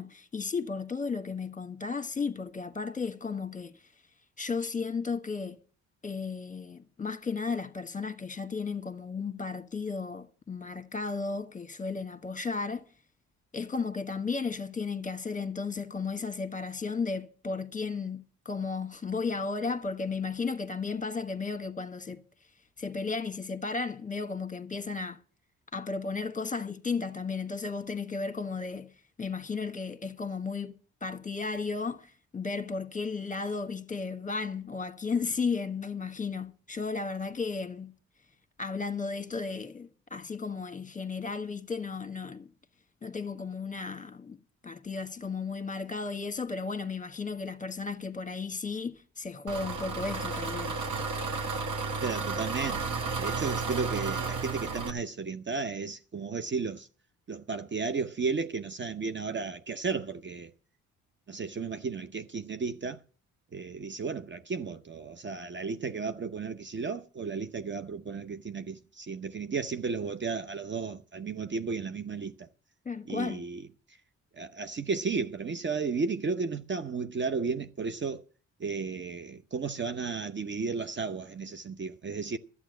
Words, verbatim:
Y sí, por todo lo que me contás, sí, porque aparte es como que yo siento que eh, más que nada las personas que ya tienen como un partido marcado que suelen apoyar, es como que también ellos tienen que hacer entonces como esa separación de por quién, como voy ahora, porque me imagino que también pasa que medio que cuando se, se pelean y se separan, veo como que empiezan a, a proponer cosas distintas también, entonces vos tenés que ver como de, me imagino el que es como muy partidario, ver por qué lado, viste, van o a quién siguen, me imagino. Yo la verdad que hablando de esto de así como en general, viste, no, no, no tengo como una partido así como muy marcado y eso, pero bueno, me imagino que las personas que por ahí sí se juegan un poco esto también. Claro, totalmente. De hecho, yo creo que la gente que está más desorientada es, como vos decís, los, los partidarios fieles que no saben bien ahora qué hacer, porque, no sé, yo me imagino el que es kirchnerista, eh, dice, bueno, pero ¿a quién voto? O sea, ¿la lista que va a proponer Kicillof o la lista que va a proponer Cristina Kirchner? Si en definitiva siempre los voté a, a los dos al mismo tiempo y en la misma lista. Tal cual. Y a- así que sí, para mí se va a dividir y creo que no está muy claro bien, por eso, eh, cómo se van a dividir las aguas en ese sentido. Es decir,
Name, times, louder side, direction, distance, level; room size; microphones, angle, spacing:
voice 1, 0.0-3.8 4.4-5.6 6.0-12.8 13.5-22.2 22.8-25.2 25.7-28.9 29.2-30.7 31.0-37.9 38.6-42.5 43.0-44.4 44.6-50.8 72.8-73.4, left 4 dB, 20° left, 1.4 m, -34 dB
Engine, 49.5-54.9, right 4 dB, 60° right, 1.8 m, -32 dB
voice 2, 52.0-56.9 57.3-60.5 61.3-63.0 63.5-72.5 73.1-73.7 74.3-78.2 78.6-82.4, right 4 dB, 35° right, 0.8 m, -34 dB
12.0 x 8.4 x 7.6 m
hypercardioid pair, 55°, 34 cm